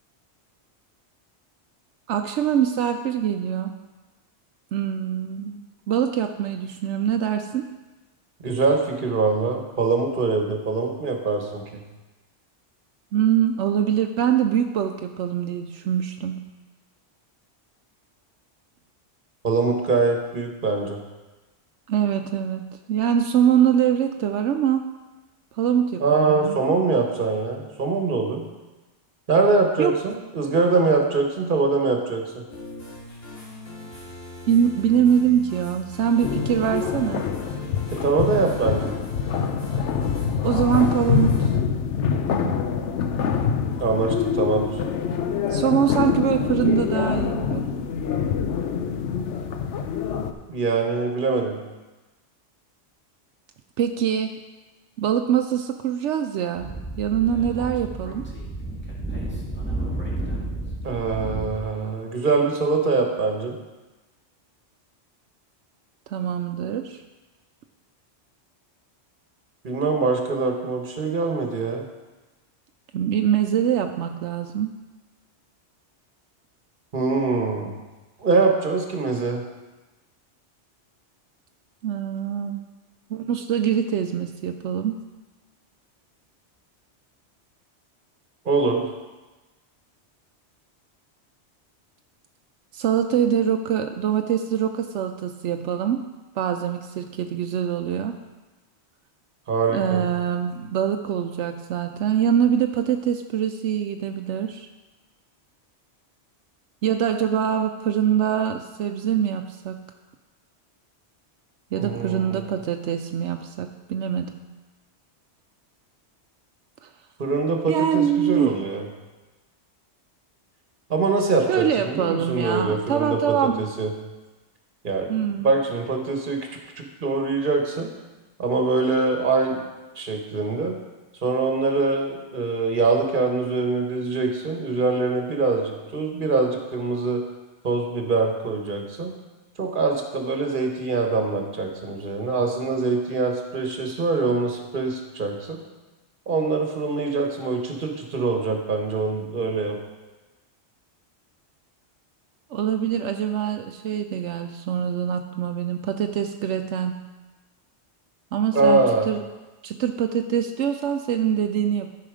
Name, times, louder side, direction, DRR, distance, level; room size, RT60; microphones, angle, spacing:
voice 1, 2.1-3.7 4.7-5.6 5.9-7.7 13.1-16.4 21.9-22.6 22.9-24.8 25.5-26.6 29.8-30.0 34.5-37.3 40.4-41.6 42.1-42.6 45.5-47.7 53.8-54.3 55.0-56.7 57.0-58.2 66.1-67.0 72.9-74.7 81.8-82.7 83.1-85.0 92.7-96.0 96.4-98.2 99.7-104.7 106.8-109.8 111.7-114.3 116.8-116.9 117.7-118.5 121.5-123.6 125.1-125.5 152.5-157.0 158.3-159.2 159.6-161.9, right 9 dB, 85° right, 6 dB, 0.9 m, -24 dB
voice 2, 8.4-11.8 19.4-21.0 26.0-28.4 29.3-32.4 37.9-38.9 43.8-44.8 50.5-51.6 60.8-63.6 69.6-71.9 76.9-77.8 78.2-79.4 88.4-88.9 99.5-100.1 111.8-112.4 117.2-118.8 120.9-123.9 124.8-125.1 125.4-127.9 128.4-129.6 129.9-130.8 131.2-137.2 137.6-139.2 139.6-145.6 146.3-149.8 158.5-159.1, right 3 dB, 45° right, 3 dB, 1.3 m, -23 dB
sound 1, 32.5-41.5, left 1 dB, 60° left, 2.1 m, -41 dB
sound 2, 36.2-50.3, left 7 dB, 90° left, 1.0 m, -25 dB
Speech / Wind, 56.6-61.5, right 2 dB, 10° left, 1.8 m, -31 dB
12.5 x 5.7 x 4.9 m, 1.2 s
omnidirectional pair, 1.2 m